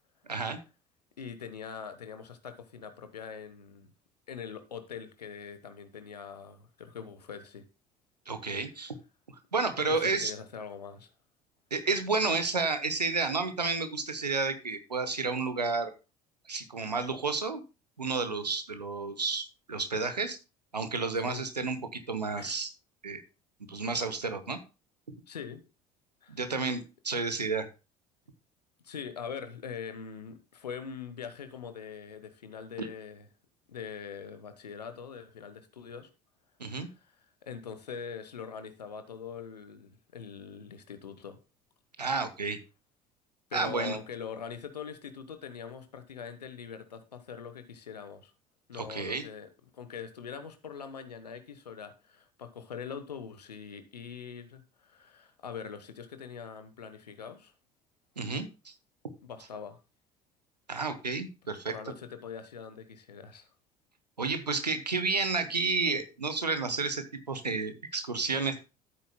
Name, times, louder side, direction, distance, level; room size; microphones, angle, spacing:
voice 1, 1.2-3.9 4.3-7.6 9.9-11.1 21.2-21.4 22.4-22.6 25.3-25.6 26.2-26.4 28.8-33.3 33.7-36.1 37.5-41.4 43.5-48.3 48.7-57.5 59.2-59.8 61.7-63.5, left 6 dB, 80° left, 1.1 m, -43 dB
voice 2, 8.3-9.0 9.5-10.3 11.7-15.9 16.5-17.6 18.0-20.4 20.7-22.7 23.0-23.2 23.7-24.6 26.3-27.7 32.8-32.9 36.6-36.9 42.0-42.6 43.5-44.0 48.7-49.2 58.2-58.7 60.7-61.8 64.2-68.6, right 4 dB, 85° right, 1.0 m, -31 dB
13.5 x 8.4 x 2.2 m
figure-of-eight pair, 60°, 20 cm